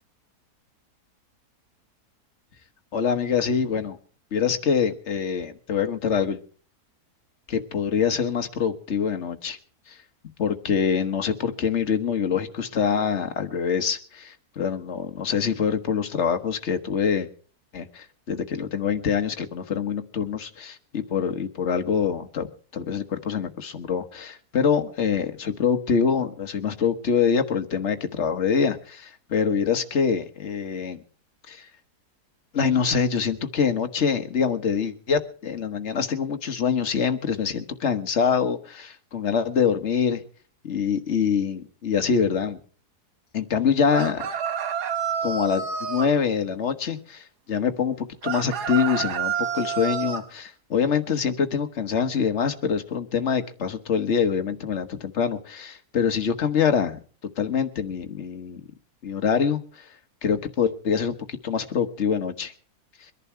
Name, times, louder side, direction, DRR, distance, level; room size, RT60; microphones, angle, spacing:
voice 1, 2.9-4.0 4.3-6.4 7.5-9.6 9.9-10.0 10.4-17.3 17.7-22.5 22.7-31.0 31.5-31.7 32.5-40.2 40.6-42.6 43.3-44.3 45.2-57.0 57.4-58.6 59.0-59.9 60.2-62.5, left 6 dB, 50° left, 8 dB, 1.4 m, -25 dB
sound 1, 43.9-46.1 48.2-50.2, right 7 dB, 85° right, 1.8 m, -28 dB
23.0 x 11.0 x 4.5 m, 0.42 s
omnidirectional pair, 1.7 m